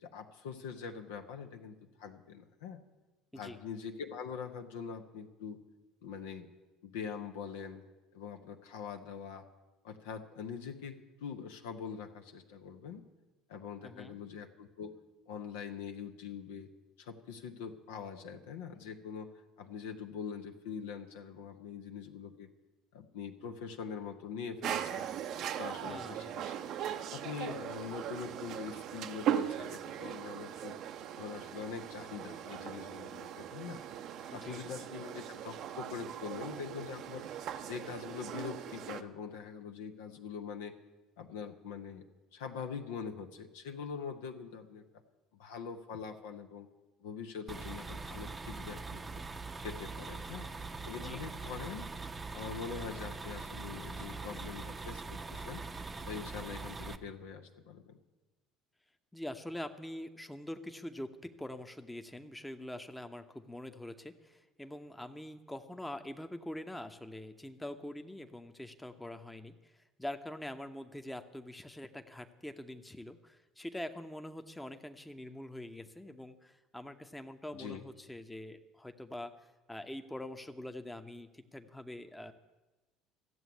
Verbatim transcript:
যে আফসোসের যে একটা ব্যাপার এটা কিন্তু থাকবে না, হ্যাঁ? আর জি, নিজেকে ভালো রাখার জন্য আপনি একটু মানে ব্যায়াম বলেন এবং আপনার খাওয়া-দাওয়া অর্থাৎ নিজেকে একটু সবল রাখার চেষ্টা করবেন। এবং হু, দেখা হু, গেল যে এখন তো অনলাইনে YouTube এ সবকিছুই তো পাওয়া যায়, তাই না? যেকোনো আপনি যেহেতু বললেন যে ফ্রিল্যান্সার এবং আপনি এই জিনিসগুলোকে আপনি প্রফেশন এর মতো নিয়ে ফেলেছেন পড়াশোনার পাশাপাশি। আপনি আ নতুন, নতুন যে স্কিল গুলো রয়েছে অনলাইনে তো এখন আসলে অনেক চাহিদা এই জিনিসগুলোর ক্ষেত্রে, তাই না? আপনি জি, যদি আসলে এটা শক্ত করে তোলেন, দেখবেন যে আপনার যে কাজগুলো বিরক্তিকর এবং দেখা গেল যে কাজগুলো মানে আপনার মানে স্বাভাবিক মনে হচ্ছে, সেগুলোর মধ্যেও কিন্তু আপনি একটা ভালো ফলাফল এবং ভবিষ্যতের জন্য একটা ভালো ফিডব্যাক কিন্তু পেতে পারেন, হ্যাঁ? এগুলো জি, যদি করেন আমার মনে হয় যে আপনি আসলে এই প্রবলেমটা ফেস করতেছেন, তো ইনশাআল্লাহ এখান থেকে বের হয়ে আসতে পারবেন। জি। আসলে আপনি সুন্দর কিছু যৌক্তিক পরামর্শ দিয়েছেন। বিষয়গুলো আসলে আমার খুব মনে ধরেছে এবং আমি কখনো আ এভাবে করে না আসলে চিন্তাও করিনি এবং চেষ্টাও করা হয়নি। যার কারণে আমার মধ্যে যে আত্মবিশ্বাসের একটা ঘাটতি এতদিন ছিল, সেটা এখন মনে হচ্ছে অনেকাংশেই নির্মূল হয়ে গেছে এবং আমার কাছে এমনটাও জি, মনে হচ্ছে যে হয়তোবা আ এই পরামর্শগুলা যদি আমি ঠিকঠাকভাবে আ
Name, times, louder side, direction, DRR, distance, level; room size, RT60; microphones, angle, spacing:
voice 1, 0.0-2.8 3.3-5.6 6.0-6.5 6.8-7.8 8.1-9.5 9.8-13.0 13.5-14.9 15.3-16.7 17.0-19.3 19.6-22.5 22.9-25.1 25.6-26.5 27.1-30.8 31.2-33.8 34.3-37.2 37.7-40.7 41.2-42.1 42.3-44.8 45.3-46.7 47.0-49.2 49.6-50.5 50.8-51.9 52.3-55.6 56.1-58.0 77.5-77.8, left 6 dB, 70° left, 5 dB, 1.0 m, -43 dB
voice 2, 13.8-14.2 25.9-26.3 34.3-34.6 51.0-51.2 59.1-79.3 79.7-82.3, left 1 dB, 5° left, 7 dB, 1.0 m, -44 dB
sound 1, 24.6-39.0, right 10 dB, 50° right, 0.7 m, -39 dB
sound 2, 47.5-57.0, right 3 dB, 20° right, 0.8 m, -42 dB
14.0 x 8.0 x 9.5 m, 1.1 s
figure-of-eight pair, 60°, 0 cm